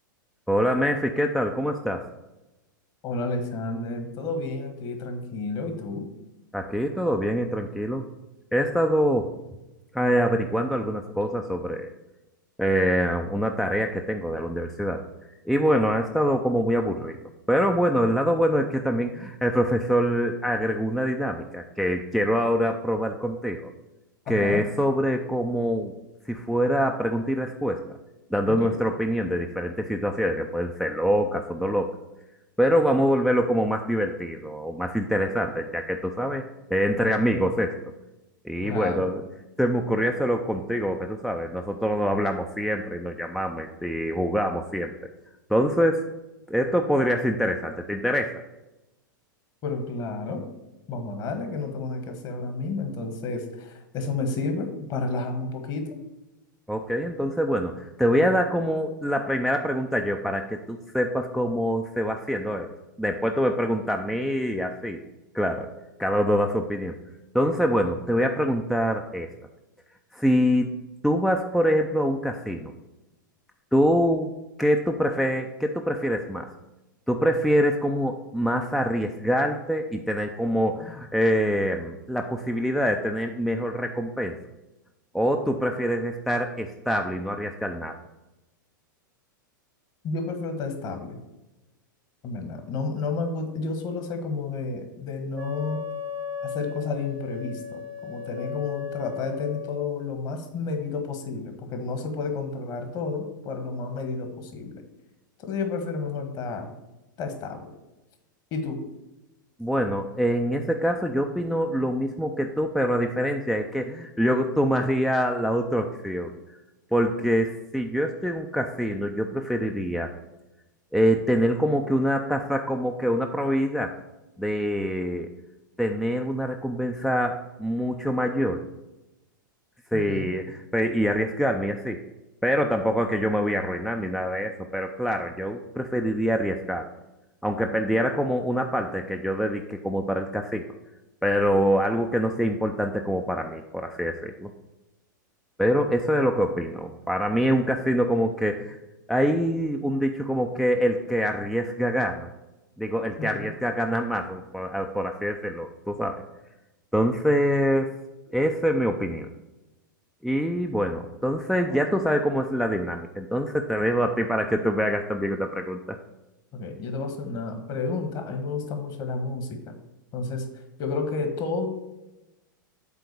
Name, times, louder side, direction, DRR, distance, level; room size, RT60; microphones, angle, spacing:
voice 1, 0.5-2.1 6.5-8.1 8.5-9.3 9.9-11.9 12.6-15.0 15.5-17.2 17.5-23.7 24.3-25.9 26.3-27.8 28.3-31.9 32.6-36.4 36.7-37.7 38.4-39.2 39.6-44.9 45.5-46.0 46.5-48.4 56.7-62.7 63.0-65.0 65.3-65.7 66.0-67.0 67.3-69.3 70.1-70.7 71.0-72.7 73.7-74.3 74.6-76.5 77.1-84.4 85.1-88.0 109.6-116.3 116.9-120.1 120.9-123.9 124.4-125.3 125.8-128.7 129.9-132.0 132.4-136.9 137.4-140.6 141.2-144.5 145.6-148.8 149.1-152.3 152.8-156.2 156.9-157.9 158.3-159.3 160.2-165.8, equal, ahead, 3 dB, 0.5 m, -25 dB
voice 2, 3.0-6.1 24.2-24.6 28.6-28.8 38.6-39.1 49.6-50.5 50.9-55.9 90.0-91.2 92.2-95.8 96.4-104.7 105.4-106.7 107.2-107.7 108.5-108.8 129.9-130.3 153.2-153.5 161.7-162.0 166.5-169.7 170.1-170.5 170.8-171.7, left 3 dB, 40° left, 5 dB, 1.6 m, -31 dB
Wind instrument woodwind instrument, 95.3-99.8, left 7 dB, 85° right, 1.7 m, -36 dB
8.2 x 3.8 x 6.8 m, 0.99 s
hypercardioid pair, 100°, 11 cm